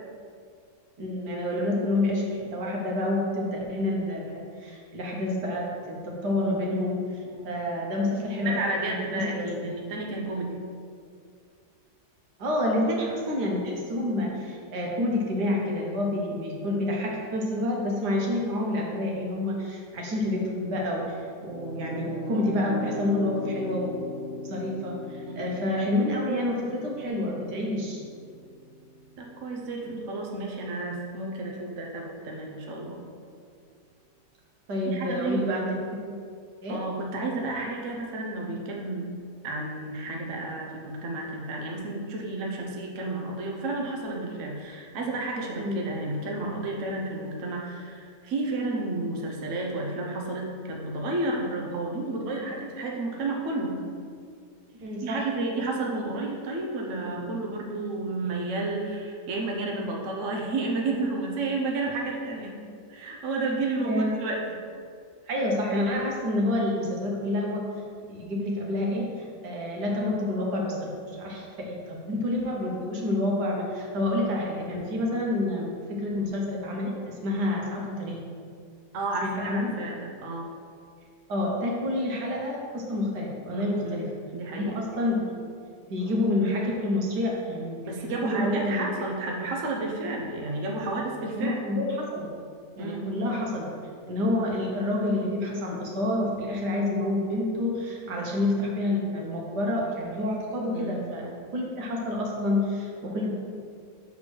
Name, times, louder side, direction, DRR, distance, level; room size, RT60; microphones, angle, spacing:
voice 1, 1.0-9.7 12.4-24.1 24.4-28.0 34.7-36.1 36.6-36.8 45.5-45.8 54.8-55.3 63.8-64.1 65.3-67.7 68.1-78.2 79.2-79.7 81.3-84.0 84.5-85.4 85.9-88.9 91.4-92.3 92.8-93.7 94.1-101.3 101.5-103.3, left 1 dB, 75° right, -2 dB, 1.7 m, -28 dB
voice 2, 7.2-7.6 8.3-10.6 25.3-25.6 29.2-33.0 34.8-35.5 36.7-39.1 39.4-53.8 55.0-62.5 62.9-64.6 78.9-80.5 83.5-84.0 84.3-84.8 87.8-91.6 92.8-93.1 98.0-98.2 100.7-101.3, right 2 dB, 55° right, -1 dB, 1.1 m, -31 dB
sound 1, 21.1-30.3, left 2 dB, 25° right, 1.9 m, -39 dB
6.1 x 4.3 x 6.1 m, 2.2 s
omnidirectional pair, 1.8 m